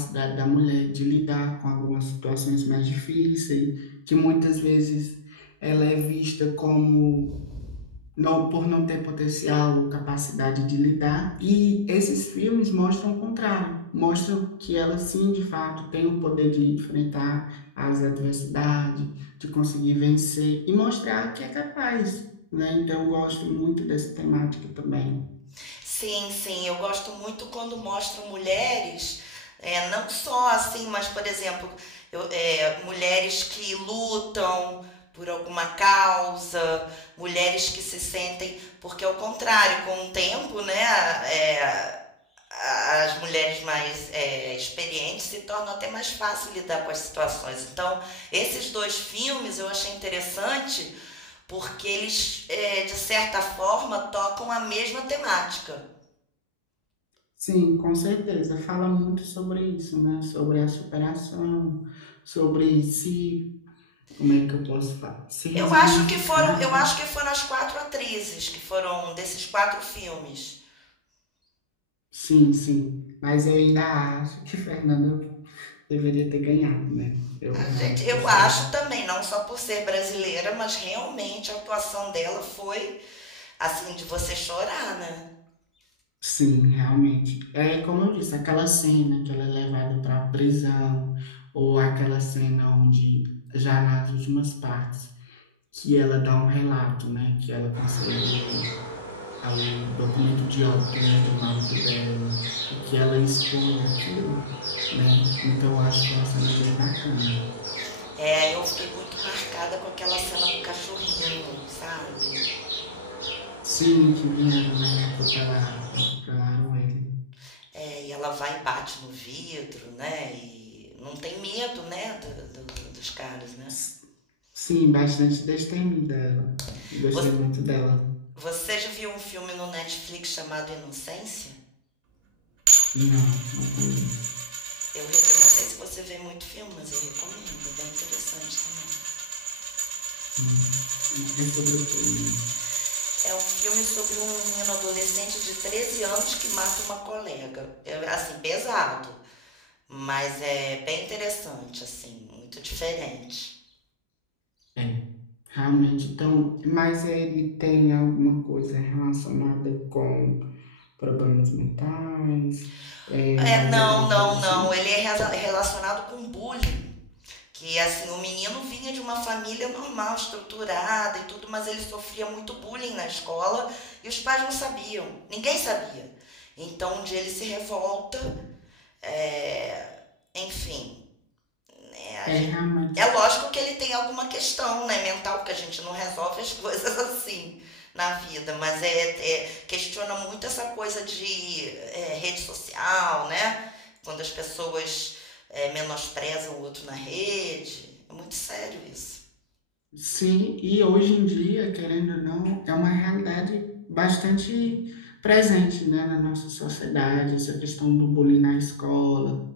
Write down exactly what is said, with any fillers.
da, da mulher de lidar com algumas situações mais difíceis, que muitas vezes ela é vista como não, por não ter potencial ou capacidade de lidar. E esses filmes mostram o contrário, mostram que ela sim, de fato, tem o poder de enfrentar as adversidades, de conseguir vencer e mostrar que é capaz, né? Então eu gosto muito dessa temática também. Sim, sim, eu gosto muito quando mostram mulheres, é, não só assim, mas, por exemplo, eu, é, mulheres que lutam por alguma causa, mulheres que se sentem, porque ao contrário, com o tempo, né, é, as mulheres mais é, experientes se tornam até mais fácil lidar com as situações. Então, esses dois filmes eu achei interessante porque eles, é, de certa forma, tocam a mesma temática. Sim, com certeza. Fala muito sobre isso, né? Sobre a superação, sobre se... Como é que eu posso falar? Se eu acho que foram, eu acho que foram as quatro atrizes que foram desses quatro filmes. Sim, sim. Mas eu ainda acho que Fernanda deveria ter ganhado, né? Eu, Gente, eu acho também, não só por ser brasileira, mas realmente a atuação dela foi assim, de você chorar, né? Sim, realmente. É como eu disse, aquela cena que ela é levada para a prisão, ou aquela cena onde, já nas últimas partes, que ela dá um relato, né? Que ela consegue o documento de óbito, né, do marido dela, e que ela expõe aquilo, né? Então eu acho que é uma cena bem bacana. É, eu fiquei muito marcada com aquela cena do cachorrinho, sabe? Sim, que vieram, né? Atropelaram, atropelaram ele. É, e ela vai e bate no vidro, né? E não tem medo, né, do, do, dos caras, né? Sim, bastante destemida ela. Gostei Você... muito dela. Você já viu um filme no Netflix chamado Inocência? Não, não conheço. Eu, eu não sei se você vê muito filme, mas eu recomendo, é bem interessante também. Hum, é sobre o quê? É um filme sobre um menino adolescente de treze anos que mata uma colega. É, assim, pesado, mas é bem interessante, assim, muito diferente. É, realmente. Então, mas ele tem alguma coisa relacionada com problemas mentais? É, é não, não, não. Ele é relacionado com bullying. Que assim, o menino vinha de uma família normal, estruturada e tudo, mas ele sofria muito bullying na escola e os pais não sabiam, ninguém sabia. Então um dia ele se revolta, é, enfim. É, é, gente, é lógico que ele tem alguma questão, né, mental, porque a gente não resolve as coisas assim na vida, mas é, é, questiona muito essa coisa de é, rede social, né? Quando as pessoas... É, menosprezam o outro na rede. É muito sério isso. Sim, e hoje em dia, querendo ou não, é uma realidade bastante presente, né, na nossa sociedade, essa questão do bullying na escola.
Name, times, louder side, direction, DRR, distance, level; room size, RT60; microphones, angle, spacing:
voice 1, 0.0-7.3 8.2-19.1 19.4-22.2 22.5-25.2 57.4-63.4 64.2-66.0 66.4-66.5 72.1-72.9 73.2-75.2 75.5-78.5 86.2-93.2 93.5-95.1 95.7-98.7 99.4-102.4 102.7-107.4 113.6-117.1 123.7-123.9 124.6-126.5 126.9-128.1 132.9-134.3 140.4-140.7 141.1-142.4 154.8-155.0 155.5-160.4 161.0-162.6 163.1-164.7 182.3-182.9 199.9-209.3, left 3 dB, 55° left, 5 dB, 0.3 m, -23 dB
voice 2, 7.3-7.7 25.5-41.9 42.5-55.8 64.1-64.2 65.5-70.5 77.5-85.2 107.7-112.4 117.4-123.7 126.6-127.3 128.4-131.5 134.9-138.9 142.4-153.5 162.6-166.9 167.2-178.3 179.0-179.9 180.3-180.9 181.8-182.5 183.0-199.2, left 1 dB, 5° left, -1 dB, 0.5 m, -28 dB
Birdsong audio, 97.7-116.1, equal, 90° right, 0.6 m, -31 dB
sound 1, 132.7-135.6 136.7-146.9, right 4 dB, 40° right, 0.4 m, -26 dB
2.4 x 2.3 x 2.3 m, 0.73 s
figure-of-eight pair, 90°, 0 cm